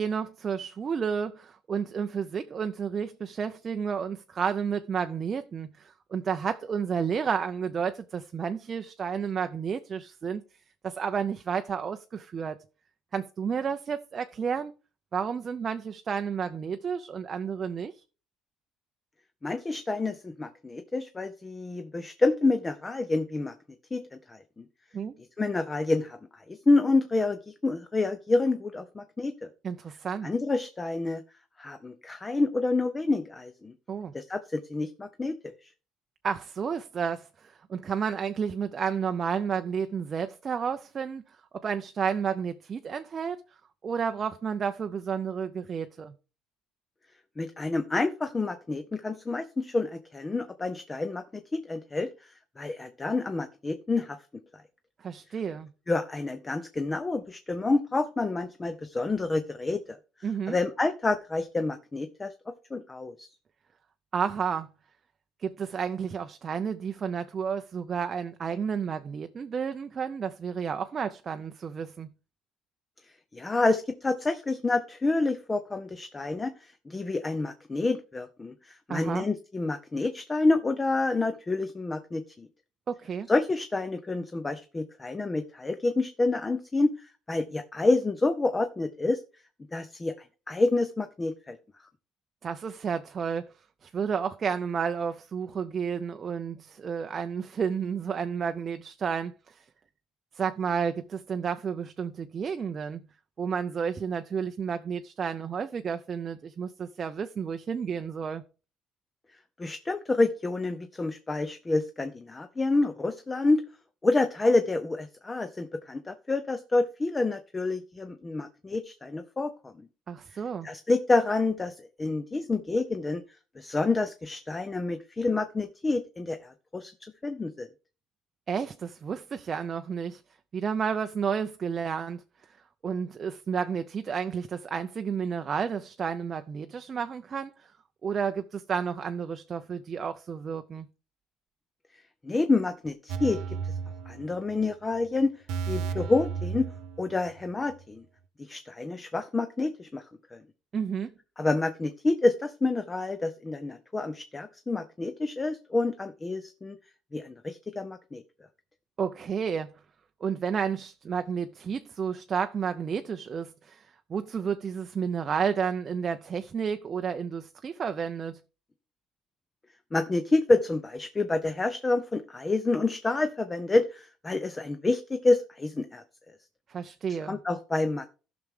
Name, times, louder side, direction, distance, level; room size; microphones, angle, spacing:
voice 1, 0.0-10.4 10.8-12.6 13.1-14.7 15.1-18.0 24.9-25.2 29.6-30.3 33.9-34.1 36.2-43.4 43.8-46.1 55.0-55.7 60.2-60.6 64.1-64.7 65.4-72.1 78.9-79.3 82.9-83.3 92.4-93.5 93.8-99.6 100.3-103.1 103.4-108.4 120.1-120.7 128.5-130.2 130.5-132.2 132.8-137.7 138.0-140.9 150.7-151.1 159.0-159.7 160.2-168.4 176.7-177.4, right 6 dB, 35° right, 0.5 m, -31 dB
voice 2, 19.4-23.5 23.9-24.6 25.4-29.5 30.2-31.2 31.6-33.7 34.1-35.7 47.4-52.3 52.6-54.2 55.9-60.0 60.5-62.3 62.7-63.3 73.3-82.5 83.3-89.2 89.7-91.6 109.6-113.6 114.0-119.7 120.6-123.2 123.6-127.7 142.2-143.7 144.1-145.3 145.6-146.7 147.0-148.0 148.4-150.0 150.3-150.4 151.4-156.8 157.1-158.2 169.9-176.0 177.3-178.1, left 3 dB, 20° left, 0.6 m, -28 dB
sound 1, 143.1-144.7 144.9-145.1 145.5-147.4 147.7-147.8, right 6 dB, 80° right, 0.8 m, -34 dB
15.0 x 6.0 x 3.6 m
cardioid pair, 125°, 0 cm